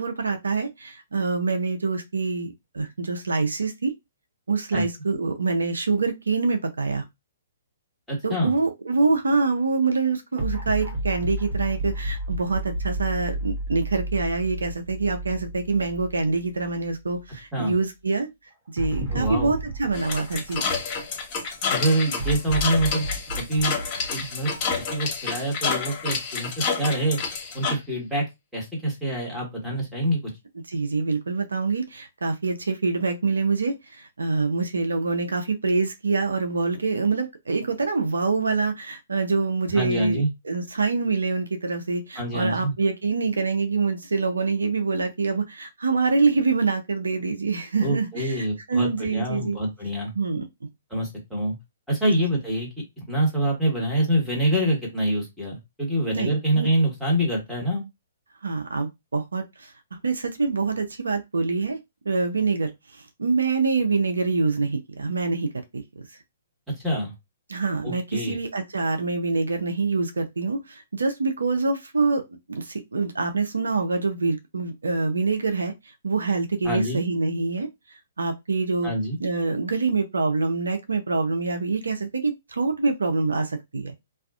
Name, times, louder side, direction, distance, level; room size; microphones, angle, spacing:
voice 1, 0.0-3.9 4.5-7.0 8.2-18.3 18.7-20.6 30.7-49.6 50.2-50.5 52.1-52.2 56.1-56.7 58.4-61.8 62.1-65.8 67.5-72.2 72.5-75.7 76.0-77.7 78.2-78.9 79.2-83.9, right 4 dB, 80° right, 0.5 m, -25 dB
voice 2, 8.1-8.6 17.5-17.7 19.1-19.5 21.7-23.1 23.4-23.7 24.1-24.5 24.8-27.2 27.5-28.2 28.5-30.3 39.7-40.3 42.1-42.7 47.8-50.1 50.9-51.6 51.9-52.7 53.0-57.8 66.8-67.1 67.8-68.4 76.6-77.0 78.8-79.2, right 1 dB, ahead, 1.3 m, -25 dB
sound 1, 10.4-16.7 17.1-17.2 18.8-21.2 22.2-25.0, right 1 dB, 45° right, 1.0 m, -31 dB
sound 2, 19.9-27.7, left 5 dB, 30° left, 1.2 m, -29 dB
2.4 x 2.2 x 2.3 m
figure-of-eight pair, 125°, 0 cm